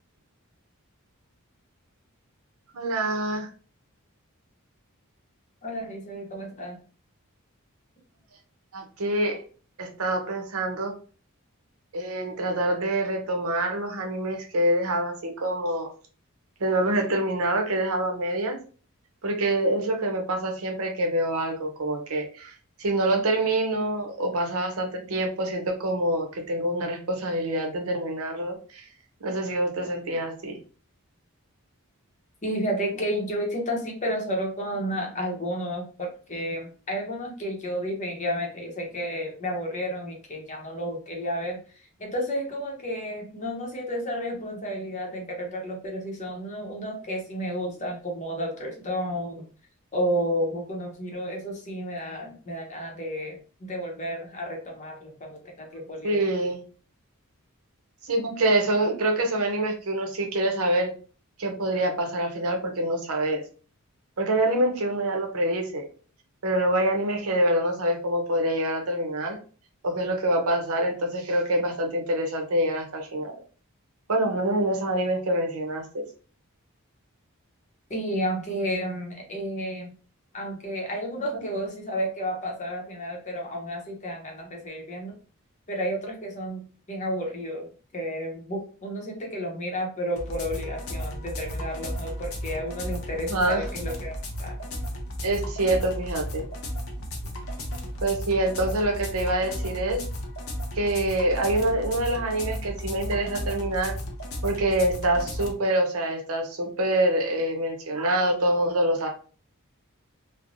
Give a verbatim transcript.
Hola, Hola, Elizabeth, ¿cómo estás? que he estado pensando en tratar de retomar los animes que he dejado así como que no los he terminado, que he dejado a medias, porque es lo que me pasa siempre que veo algo, como que si no lo termino o pasa bastante tiempo, siento como que tengo una responsabilidad de terminarlo. No sé si vos te sentías así. Y fíjate que yo me siento así, pero solo con a- algunos, porque hay algunos que yo definitivamente sé que me aburrieron y que ya no los quería ver. Entonces es como que no, no siento esa responsabilidad de querer verlo, pero sí son uno- unos que sí me gustan, como Doctor Stone o Boku no Hero, eso sí me da, me da ganas de, de volver a retomarlos cuando tenga tiempo libre. Sí, sí, porque son, creo que son animes que uno sí quiere saber qué podría pasar al final porque no sabes. Porque hay animes que uno ya lo predice, pero luego hay animes que de verdad no sabes cómo podría llegar a terminar o qué es lo que va a pasar, entonces creo que es bastante interesante llegar hasta el final. Bueno, al menos en esos animes que mencionaste. Sí, aunque, mm, eh, aunque hay algunos que vos sí sabes qué va a pasar al final, pero aún así te dan ganas de seguir viendo. Pero hay otros que son bien aburridos, que bu- uno siente que los mira, pero por obligación de terminarlo, no porque a uno le interesa Ah, saber qué es lo que va a pasar. es cierto, fíjate. Pues sí, entonces lo que te iba a decir es que hay uno, uno de los animes que sí me interesa terminar porque está súper, o sea, está súper eh, mencionado, todo el mundo lo sabe.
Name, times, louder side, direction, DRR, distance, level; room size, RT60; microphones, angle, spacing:
voice 1, 2.7-3.5 8.7-9.4 9.8-10.9 11.9-15.9 16.6-18.6 19.2-22.5 22.8-28.8 29.2-30.6 56.0-56.6 58.0-60.9 61.4-63.4 64.2-65.8 66.4-69.4 69.8-73.4 74.1-76.0 93.3-93.6 95.2-96.4 98.0-100.0 100.7-103.9 104.4-109.1, right 1 dB, 80° right, 3 dB, 0.7 m, -26 dB
voice 2, 5.6-6.8 32.4-41.6 42.0-49.4 49.9-56.2 77.9-79.9 80.3-85.2 85.7-87.7 87.9-94.6, equal, 35° left, 1 dB, 0.7 m, -31 dB
sound 1, 90.2-105.5, equal, 65° left, 0.6 m, -34 dB
3.2 x 2.1 x 2.5 m, 0.39 s
head